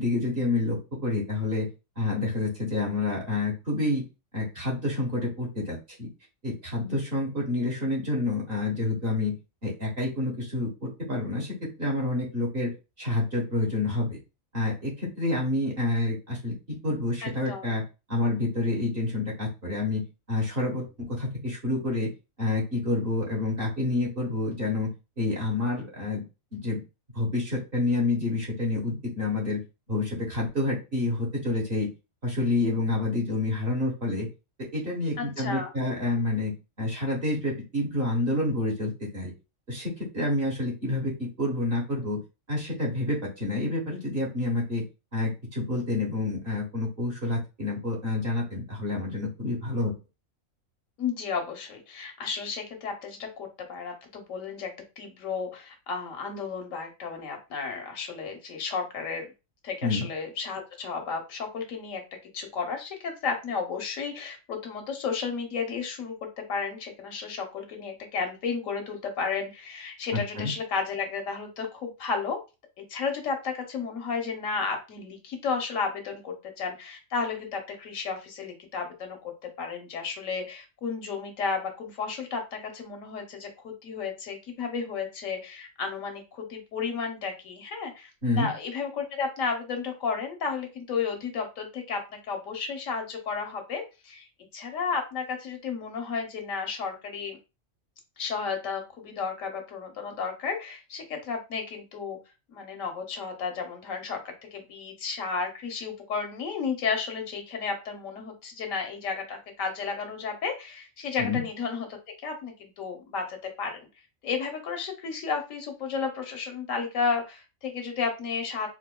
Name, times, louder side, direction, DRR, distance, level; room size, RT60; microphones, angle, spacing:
voice 1, 0.0-1.7 2.0-4.0 4.3-6.1 6.4-9.3 9.6-12.7 13.0-14.2 14.5-16.5 16.8-17.8 18.1-20.0 20.3-22.1 22.4-24.9 25.2-26.2 26.5-26.8 27.1-29.6 29.9-31.9 32.2-34.3 34.7-36.5 36.8-39.3 39.7-42.2 42.5-44.8 45.1-49.9 59.8-60.0 70.1-70.5 88.2-88.5 111.2-111.4, left 2 dB, 45° right, -2 dB, 1.4 m, -28 dB
voice 2, 17.2-17.7 35.2-35.7 51.0-59.3 59.6-72.4 72.9-94.3 94.5-97.4 98.2-102.2 102.5-111.9 112.2-113.8 114.2-118.7, left 5 dB, 80° left, 3 dB, 1.2 m, -33 dB
4.3 x 2.6 x 2.2 m, 0.28 s
omnidirectional pair, 1.4 m